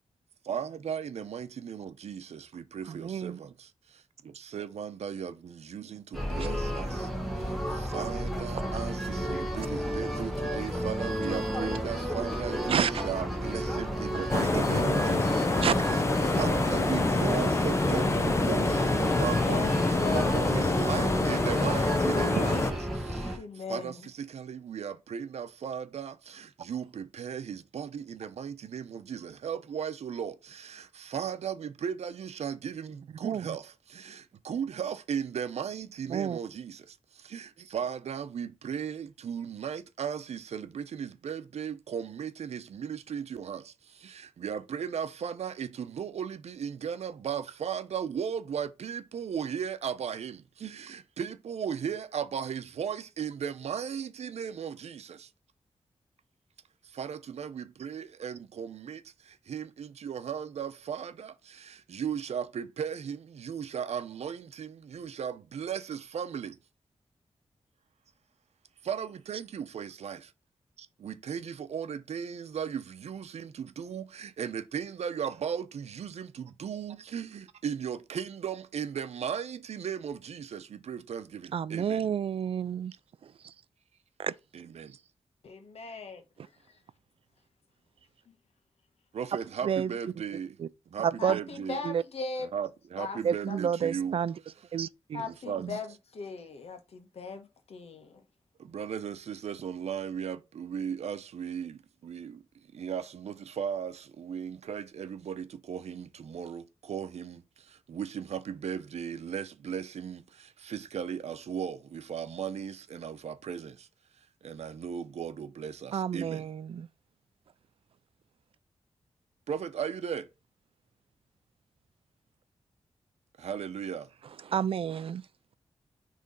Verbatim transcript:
Father, in the mighty name of Jesus, we pray for Amen. your servants. Your servant that you have been using to bless us. Father, as you celebrate his birthday today, Father, we are praying that, Father, you shall bless him in the mighty name of Jesus. After we pray for them, in the mighty name of Jesus. Father, physically, we are praying that, Father, you prepare his body in the mighty name of Jesus. Help wise, O Lord. Father, we pray that you shall give him good health. Good health in the mighty name of Jesus. Father, we pray tonight as he's celebrating his birthday, committing his ministry into your hands. We are praying that, Father, it will not only be in Ghana, but Father, worldwide, people will hear about him. People will hear about his voice in the mighty name of Jesus. Father, tonight we pray and commit him into your hand that, Father, you shall prepare him, you shall anoint him, you shall bless his family. Father, we thank you for his life. We thank you for all the things that you've used him to do and the things that you're about to use him to do in your kingdom. In the mighty name of Jesus, we pray with thanksgiving. Amen. Amen. Amen. Prophet, happy birthday. Happy birthday. Happy, happy birthday to you. Happy birthday. Happy birthday. Brothers and sisters online, we are we as we we he has notified us. We encourage everybody to call him tomorrow. Call him, wish him happy birthday. Let's bless him physically as well with our monies and with our presence. And I know God will bless us. Amen. Amen. Prophet, are you there? Hallelujah. Amen.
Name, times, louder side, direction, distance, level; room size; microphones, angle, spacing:
voice 1, 0.5-16.0 16.4-55.3 56.8-66.6 68.8-70.3 70.8-82.0 84.5-85.0 89.1-90.6 90.9-91.8 92.5-94.2 95.3-95.6 98.6-113.9 114.1-116.5 119.5-120.3 123.4-124.1, right 8 dB, 90° right, 0.7 m, -37 dB
voice 2, 2.9-3.4 12.7-13.0 14.5-15.0 15.6-15.7 22.4-22.6 33.2-33.6 36.1-36.4 81.5-82.9 83.2-83.5 84.2-84.3 89.6-89.9 90.6-90.7 91.0-91.4 91.8-92.0 93.2-94.3 94.7-95.2 95.6-95.8 115.9-116.9 124.5-125.2, right 8 dB, 60° right, 0.4 m, -30 dB
sound 1, 6.1-23.4, equal, ahead, 1.5 m, -32 dB
sound 2, 14.3-22.7, left 2 dB, 25° left, 0.7 m, -26 dB
voice 3, 19.4-20.4 21.5-22.2 23.4-24.0 85.4-86.2 88.3-88.4 91.2-92.5 93.0-93.2 93.5-93.6 95.1-98.2, left 4 dB, 70° left, 1.3 m, -38 dB
6.4 x 3.4 x 5.4 m
wide cardioid pair, 180°, 11 cm